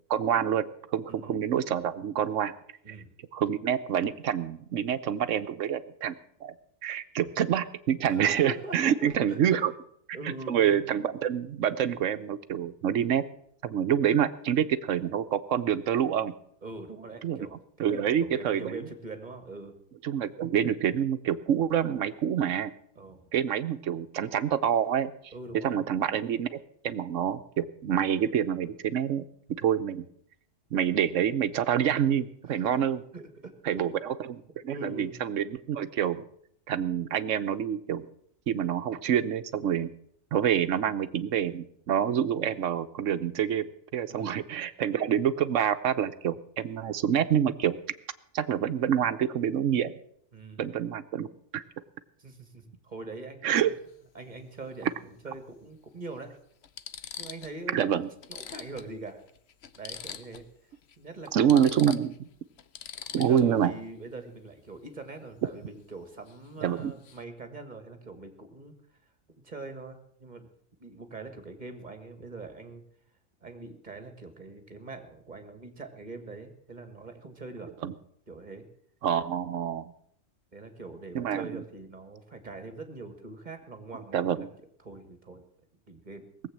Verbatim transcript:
con ngoan luôn, không không không đến nỗi sỏ giỏi, nhưng con ngoan, không đi nét. Và những thằng đi nét trong mắt em lúc đấy là những thằng kiểu thất bại, những thằng những thằng hư không. Xong rồi thằng bạn thân bạn thân của em nó kiểu nó đi nét, xong rồi lúc đấy mà chính biết cái thời nó có con đường tơ lụa không? Ừ đúng rồi đấy. Kiểu, ừ đấy cái thời đấy trực tuyến đúng không? Ừ. Nói chung là lên trực tuyến kiểu cũ lắm, máy cũ mà. Ừ. Cái máy mà kiểu trắng trắng to to ấy. Ừ, thế xong rồi thằng bạn em đi nét, em bảo nó kiểu mày cái tiền mà mày đi chơi nét ấy, thì thôi mình mày để đấy mày cho tao đi ăn đi, phải ngon hơn, phải bổ béo tao. Nét là gì? Xong đến lúc mà kiểu thằng anh em nó đi kiểu khi mà nó học chuyên đấy, xong rồi nó về nó mang máy tính về, nó dụ dụ em vào con đường chơi game. Thế là xong rồi thành ra đến lúc cấp ba phát là kiểu em xuống nét, nhưng mà kiểu chắc là vẫn vẫn ngoan chứ không đến nỗi nghiện. Ừ. vẫn vẫn ngoan vẫn hồi đấy anh anh anh chơi thì anh chơi cũng cũng nhiều đấy, nhưng anh thấy dạ vâng. nó không ảnh hưởng gì cả đấy, kiểu như thế. Nhất là đúng rồi, nói chung là bây giờ, thì, bây giờ thì mình lại kiểu internet rồi, tại vì mình kiểu sắm dạ vâng. uh, máy cá nhân rồi, thế là kiểu mình cũng, cũng chơi thôi. Nhưng mà bị một cái là kiểu cái game của anh ấy bây giờ anh anh bị cái là kiểu cái cái mạng của anh nó bị chặn cái game đấy, thế là nó lại không chơi được kiểu thế. Ờ. Thế là kiểu để mà chơi được thì nó phải cài thêm rất nhiều thứ khác loằng ngoằng. Dạ vâng. Thôi thì thôi nghỉ game.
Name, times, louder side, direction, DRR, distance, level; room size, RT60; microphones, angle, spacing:
voice 1, 0.1-2.5 2.9-3.0 3.3-6.2 6.4-6.5 6.8-9.7 10.2-13.2 13.6-16.3 17.2-17.4 17.8-18.8 20.0-22.7 23.3-25.3 25.6-26.6 26.8-29.2 29.6-30.1 30.7-33.0 33.7-34.4 34.6-36.2 36.7-38.1 38.5-39.9 40.3-43.7 43.9-47.8 48.3-49.9 50.6-51.3 51.5-51.6 53.4-53.7 57.7-58.1 61.3-62.3 63.1-63.7 66.6-66.9 77.8-77.9 79.0-79.9 81.1-81.6 84.1-84.5, right 9 dB, 75° right, 12 dB, 1.1 m, -27 dB
voice 2, 1.1-1.4 2.8-3.1 8.1-9.6 10.1-10.8 16.6-19.8 23.0-23.2 25.3-25.7 32.5-34.0 34.7-35.1 44.1-44.4 50.3-50.6 52.2-53.7 54.1-56.3 57.2-57.9 58.3-59.2 59.8-60.5 61.0-61.6 63.1-68.7 69.4-70.5 70.8-72.8 73.4-77.7 78.3-78.7 80.5-84.5 84.8-85.4 85.9-86.3, right 3 dB, 35° right, 8 dB, 1.9 m, -43 dB
sound 1, 53.7-53.9 55.4-55.5 56.1-56.2 56.6-57.6 57.9-58.0 58.2-60.5 60.8-61.0 61.3-63.7 66.3-66.5 66.8-67.2, left 8 dB, 60° left, 1.0 m, -43 dB
19.0 x 7.9 x 7.4 m, 0.68 s
omnidirectional pair, 1.3 m